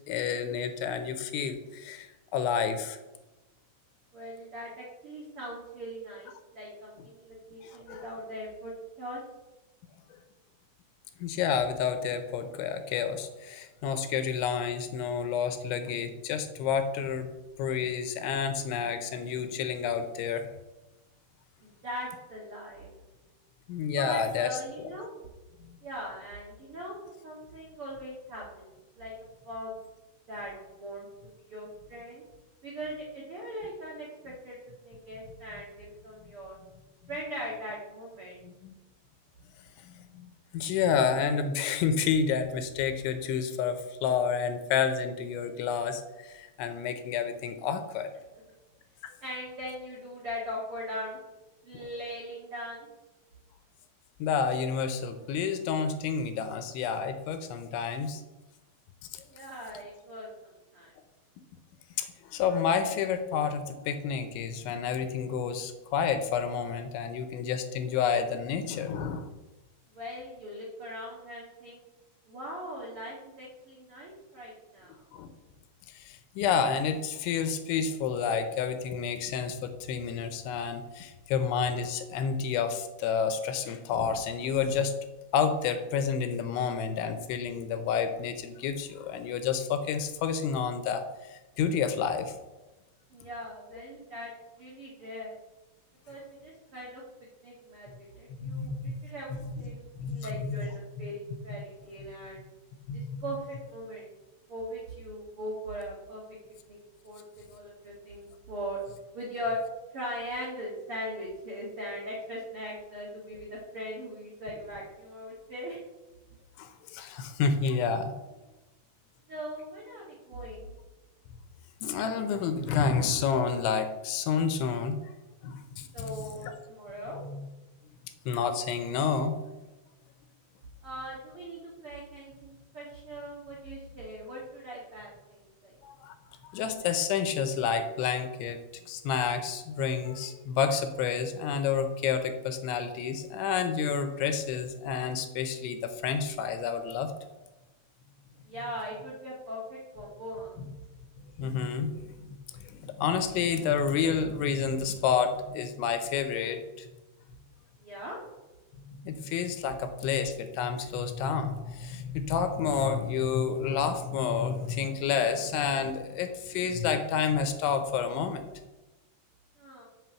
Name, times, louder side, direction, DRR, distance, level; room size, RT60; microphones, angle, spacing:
voice 1, 0.1-3.0 7.6-8.1 11.2-17.3 17.6-20.5 23.7-24.5 25.6-25.7 38.4-38.7 39.8-48.1 54.2-58.2 59.1-59.2 62.0-69.3 75.1-75.3 75.9-84.9 85.3-91.0 91.3-92.3 98.4-99.0 99.4-99.5 100.0-100.7 101.0-101.1 102.9-103.2 116.6-118.1 121.8-125.0 125.4-126.5 127.1-127.5 128.3-129.4 135.8-136.2 136.5-138.6 138.9-147.1 151.4-152.4 152.6-156.9 159.0-168.5, left 6 dB, 80° left, 9 dB, 3.0 m, -30 dB
voice 2, 4.1-8.7 9.0-9.2 21.6-22.9 23.9-25.1 25.8-29.1 29.4-29.8 30.3-31.1 31.4-32.2 32.6-36.6 37.1-38.5 49.2-51.2 51.6-52.9 59.3-60.9 69.9-71.8 72.3-75.0 93.1-94.3 94.6-95.3 96.1-97.0 97.4-102.4 102.9-104.2 104.5-106.2 106.7-106.8 107.0-108.8 109.1-109.6 109.9-115.8 119.3-120.7 125.9-127.2 130.8-135.7 148.4-150.6 157.8-158.2 169.6-169.8, equal, 90° right, -4 dB, 1.2 m, -40 dB
7.5 x 5.9 x 7.0 m, 1.1 s
omnidirectional pair, 5.6 m